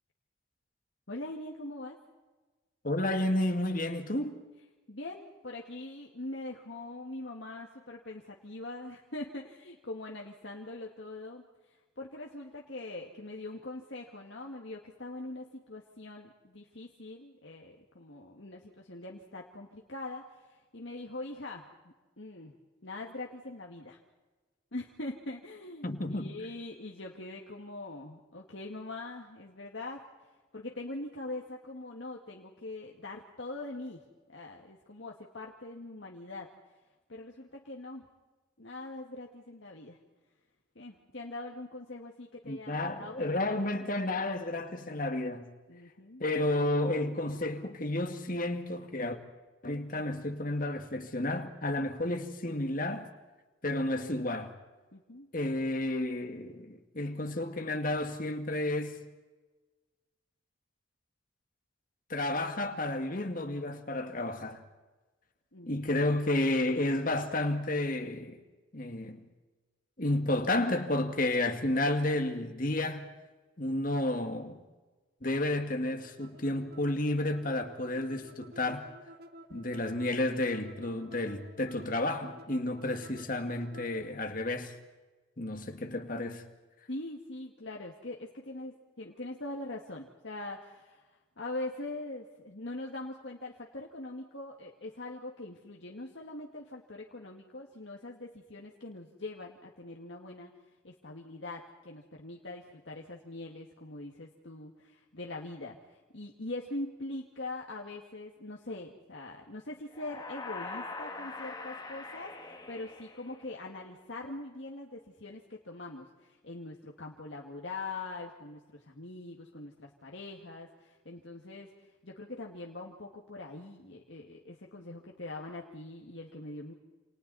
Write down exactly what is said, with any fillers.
Hola, Adrián, ¿cómo vas? Hola Jenny, muy bien, ¿y tú? Bien, por aquí me dejó mi mamá súper pensativa, como analizándolo todo, porque resulta que, que me dio un consejo, ¿no? Me vio que estaba en una situación difícil, eh, como una situación de amistad complicada, y me dijo, hija, mm, nada es gratis en la vida. Y, y yo quedé como, ok, mamá, es verdad, porque tengo en mi cabeza como, no, tengo que dar todo de mí, ah, es como hace parte de mi humanidad, pero resulta que no, nada es gratis en la vida. Eh, ¿Te han dado algún consejo así que te haya Na- dejado? realmente nada es gratis en la vida, Ujú, pero el consejo que yo siento que ahorita me estoy poniendo a reflexionar, a lo mejor es similar, pero no es igual. ujú, Eh, el consejo que me han dado siempre es: trabaja para vivir, no vivas para trabajar. Y ujú, creo que es bastante eh, importante porque al final del día uno debe de tener su tiempo libre para poder disfrutar de las mieles del, pro- del- de tu trabajo y no precisamente al revés. No sé qué te parece. sí, sí, claro, es que, es que tienes, tien- tienes toda la razón. O sea, a veces no nos damos cuenta, el factor económico eh, es algo que influye, no solamente el factor económico, sino esas decisiones que nos llevan a tener una buena estabilidad, que nos permita disfrutar esas mieles, como dices tú, de la vida. Y, y eso implica a veces, no sé, o sea, no sé si ser egoísta con ciertas cosas, pero sí como que analizar muy bien las decisiones que tomamos en nuestro campo laboral, con nuestros amigos, con nuestras parejas. Entonces, yo creo que también va un poco por ahí eh, eh, ese consejo que te daban a ti y el que me dio mi.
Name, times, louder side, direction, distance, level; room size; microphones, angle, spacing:
voice 1, 1.1-2.0 4.9-22.6 22.8-24.0 24.7-30.0 30.5-36.5 37.1-38.0 38.6-40.0 40.8-43.9 45.7-46.2 54.9-55.3 65.5-66.0 86.9-100.5 100.8-126.7, left 2 dB, 65° left, 2.1 m, -43 dB
voice 2, 2.8-4.4 25.8-26.3 42.5-45.5 46.2-49.2 49.6-53.1 53.6-54.5 55.3-59.0 62.1-64.6 65.7-68.4 68.7-69.2 70.0-73.1 73.6-74.6 75.2-78.9 79.5-84.7 85.4-86.4, left 1 dB, 45° left, 2.0 m, -31 dB
sound 1, 75.9-84.1, right 1 dB, 50° right, 2.1 m, -52 dB
sound 2, 109.9-113.7, left 3 dB, 20° left, 2.3 m, -43 dB
29.0 x 28.0 x 4.2 m
head